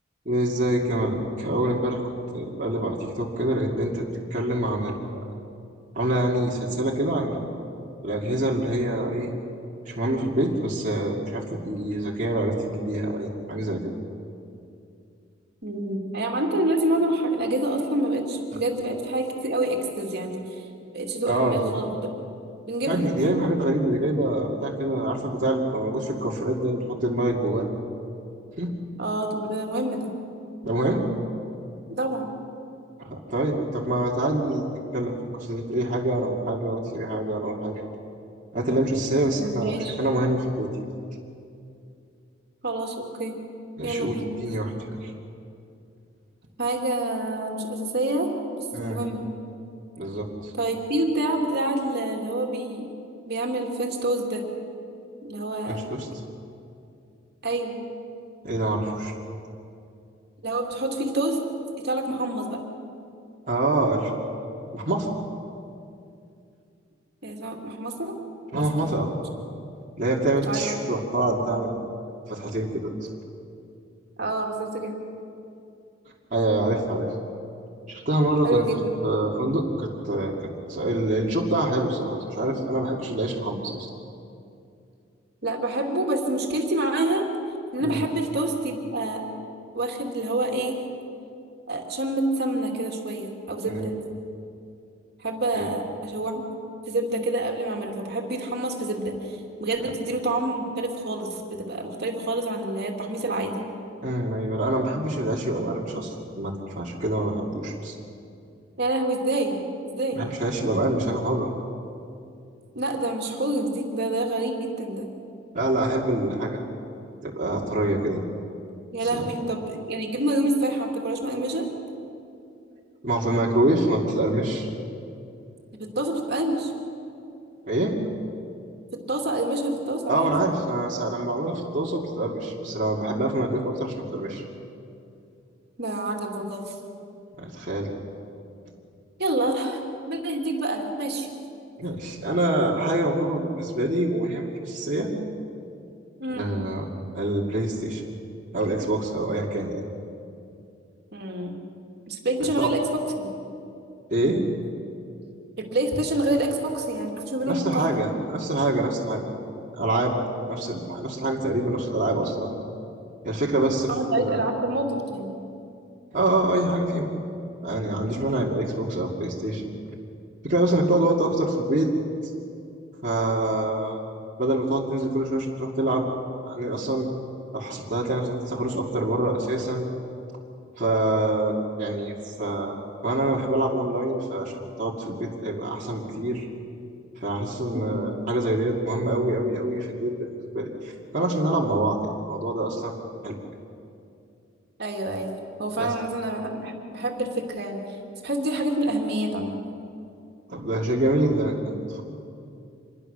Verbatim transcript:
ازيك يا ملك؟ أول امبارح كنت بقلب على تيك توك كده، لقيت بنت بتتكلم عن ال... عاملة يعني سلسلة كده عن الأجهزة اللي هي إيه، مش مهمة في البيت، بس آه، مش عارف تبقي ذكية لو عرفتي تجيبيها أو إيه حاجة زي كده. مم. يعني عامة دلوقتي معظم الح- الأجهزة أصلا ما بقتش بجد، بقت في حاجات كتير قوي اكسترز يعني ما بقتش تبقى اه حاجات بالظبط. خلاص بقى لا دي بنجيبها. دي جايبة حاجات غريبة، دي جايبة بتاع كده، عارفة البتاع اللي بيبقى موجود في الكافيهات ده اللي بتحط دماغك جواه؟ اه طب ما ده مهم ده. ده مهم؟ طبعا. طيب طب ما تعالي نتكلم في القصة دي، تقولي حاجة أنا أقول حاجة وأنت تقولي حاجة وأنا أقول حاجة. الحاجات اللي هي مش أساسية بس إحنا ماشي. شايفينها مهمة في البيت يعني. خلاص اوكي. ماشي يلا قولي، بينا. اديني واحدة يلا. حاجة مش أساسية بس مم، مهمة. بالظبط. طيب في بتاع بتاع ال- اللي هو بي... بيعمل فرنش توست ده، اللي فرنش هو توست؟ أيوه، ايه ده؟ معرفوش. اللي هو بتحط فيه التوست يطلع لك محمص بقى. اه الف... محمصة. يعني اسمها محمصة. اسمها محمصة اه. اللي هي بتعمل مش عارفة. تش تروح طالعة بتاع من فتحتين كده. اه بالظبط كده. ايوه عرفت عرفت. شفتها مرة حلو كنت جدا. في فندق، كانت كانت ال- الشو بتاعها حلو الصراحة، بس مش عارف أنا ما بحبش العيش محمص أصلا. لا بحبه، بس مشكلتي معاها ان انا مم. بحب التوست يبقى واخد اللي هو ايه، آه، شمة سمنة كده شوية او مم. زبدة. بحب أيوه. اشوحه في زبدة كده قبل ما اعمله، فبحب يتحمص في زبدة. بجد بتديله طعم مختلف خالص، بتبقى مختلفة خالص عن اللي هي التحميص العادي. مم. أيوه لا أنا ما بحبش العيش يبقى مقرمش أصلا عامة، فعشان كده ما بحبوش بس. يا لهوي ازاي ما ازاي. بحبش العيش يبقى مقرمش، أنا حرة. لا ده مش حلو دي، ده ده غريب جدا ده. لا لا أحب الحاجة تبقى طرية كده. يا بس لهوي طب يعني جبنة رومي السايحة ما بتاكلهاش مقرمشة؟ ما هو في الميكروويف ما بتتقرمش. في الطاسة بتتقرمش. إيه؟ في الطاسة قرمشها في الطاسة اه ما انا عادي. عارف، انا سا- لما بعملها في الطاسه بتتقرمش، بس لما بحبها في الميكرويف اكتر عشان ما تتقرمش. ده عجب والله. يعني تخيل. يلا ربنا يهديك بقى ماشي. ماشي، انا حاجه مهمه بالنسبه لي وهي مش اساسيه. امم. آه البلاي ستيشن او الاكس بوكس او ايا كان يعني. امم. بس البلاي ستيشن غير طب الاكس بوكس يعني. ايه؟ البلاي ستيشن غير الاكس بوكس يعني مفيش ما بينهم نفس مقارنة. الحاجه نفس الحاجه نفس الحاجه. العاب. نفس ال... نفس الحاجه تقريبا، نفس الالعاب اصلا. هي الفكره بس اه انت عايز في العاب في المطلق يعني. اه اه اي حاجه فيهم. يعني ما عنديش مانع يبقى اكس بوكس او بلاي ستيشن. الفكره بس انك تقعد وقت اكتر في البيت، ف بدل ما تقعد تنزل كل شويه عشان تروح تلعب، يعني اصلا لو حسبتها هتلاقي نفسك بتدفع فلوس اكتر بره اساسا. ف يعني ف وانا بحب العب اونلاين، فعشان تقعد في البيت هيبقى احسن بكتير. فحاسس ان حاجه زي ديت مهمه قوي قوي قوي في البيت بالنسبه لي. كمان عشان نلعب مع بعض، يعني الموضوع ده اصلا حلو يعني. ايوه ايوه. هو بس فعلا مثلا انا بحب بحب الفكرة يعني. بس بحس دي حاجات بالاهميات عموما. طب ده شيء جميل، ده انت اتفضل.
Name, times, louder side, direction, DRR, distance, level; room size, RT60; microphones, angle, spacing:
voice 1, 0.3-2.0 2.3-4.0 4.3-5.2 5.9-7.4 8.0-9.3 9.9-13.9 21.3-21.7 22.9-27.7 28.6-28.7 30.6-31.0 33.0-37.8 38.5-40.7 43.8-44.7 45.0-45.1 48.7-49.0 50.0-50.5 55.7-56.1 58.4-59.1 63.5-64.2 64.7-65.1 68.5-69.1 70.0-71.8 72.3-72.9 76.3-77.1 77.9-78.7 79.0-83.8 87.8-88.0 93.7-93.9 95.5-95.7 104.0-108.0 110.1-111.5 115.5-116.6 117.2-118.2 119.1-119.3 123.0-124.7 127.7-127.9 130.1-134.4 137.4-137.9 141.8-145.1 146.3-146.9 147.1-148.0 148.5-149.8 152.6-152.7 154.1-154.4 157.5-159.2 159.8-160.1 160.5-162.5 163.2-164.4 166.1-167.1 167.6-169.7 170.4-171.9 173.0-174.0 174.4-176.1 176.4-177.1 177.5-179.8 180.8-186.5 187.2-192.0 192.3-193.0 193.2-193.4 195.8-195.9 200.5-202.0, right 1 dB, 45° right, -4 dB, 2.4 m, -26 dB
voice 2, 15.6-20.6 20.9-22.1 22.7-23.4 29.0-30.1 31.9-32.3 39.4-40.0 42.6-43.4 43.8-44.3 46.6-49.3 50.5-52.9 53.3-54.4 55.2-55.9 57.4-57.8 60.4-61.4 61.8-62.6 67.2-68.2 68.5-69.0 70.5-70.9 74.2-74.9 78.4-79.0 85.4-87.3 87.7-89.2 89.7-90.8 91.7-93.9 95.2-96.5 96.9-103.6 108.8-110.2 112.7-115.1 118.9-121.7 125.8-126.7 129.1-130.3 135.8-136.7 139.2-139.8 140.1-141.3 146.2-146.5 151.1-151.6 152.1-153.3 155.6-158.0 163.9-165.3 168.2-168.5 187.7-188.0 194.8-195.3 195.6-197.8 198.2-199.6, right 1 dB, 60° right, 2 dB, 2.8 m, -27 dB
26.5 x 22.0 x 6.7 m, 2.6 s
head